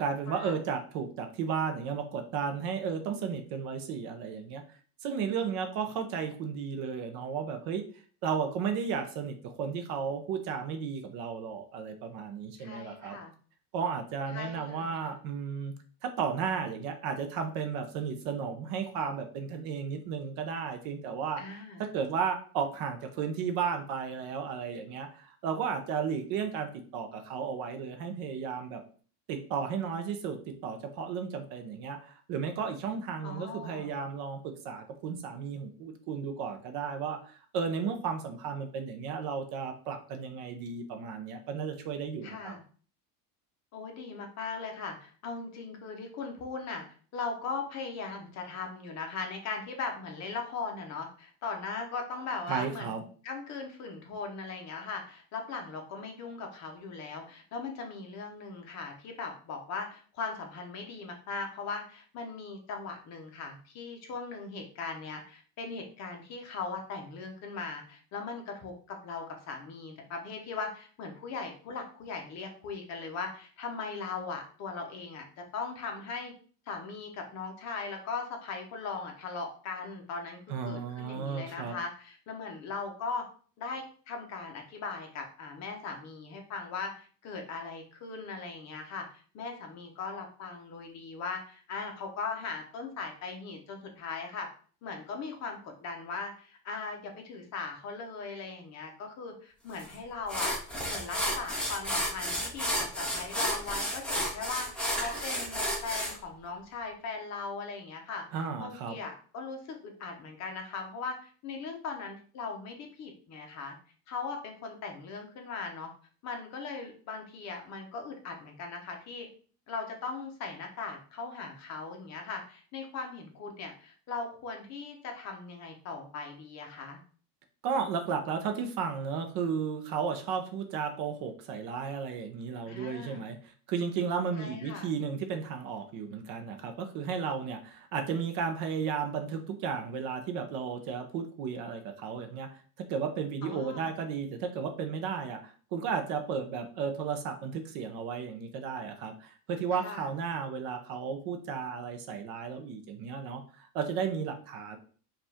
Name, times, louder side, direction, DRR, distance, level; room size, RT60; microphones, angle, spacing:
voice 1, 0.0-4.6 5.0-7.9 8.2-13.2 13.7-15.7 16.0-21.4 21.8-28.8 29.3-42.5 52.5-53.0 80.5-81.8 108.3-109.0 127.6-154.8, right 6 dB, 45° right, 6 dB, 0.7 m, -34 dB
voice 2, 12.6-13.3 14.3-15.2 21.4-21.8 33.2-34.0 42.2-42.6 43.7-46.8 47.1-75.2 75.5-76.3 76.7-80.4 80.6-83.3 83.6-94.5 94.8-100.6 100.9-108.2 108.6-113.8 114.1-115.9 116.2-119.3 119.7-127.0 132.7-133.3 134.4-134.9 143.4-143.9 149.7-150.1, left 4 dB, 35° left, 3 dB, 0.9 m, -39 dB
sound 1, 99.8-99.9 100.3-106.1, equal, 5° left, 0.3 m, -32 dB
5.1 x 2.6 x 3.5 m, 0.42 s
cardioid pair, 165°, 47 cm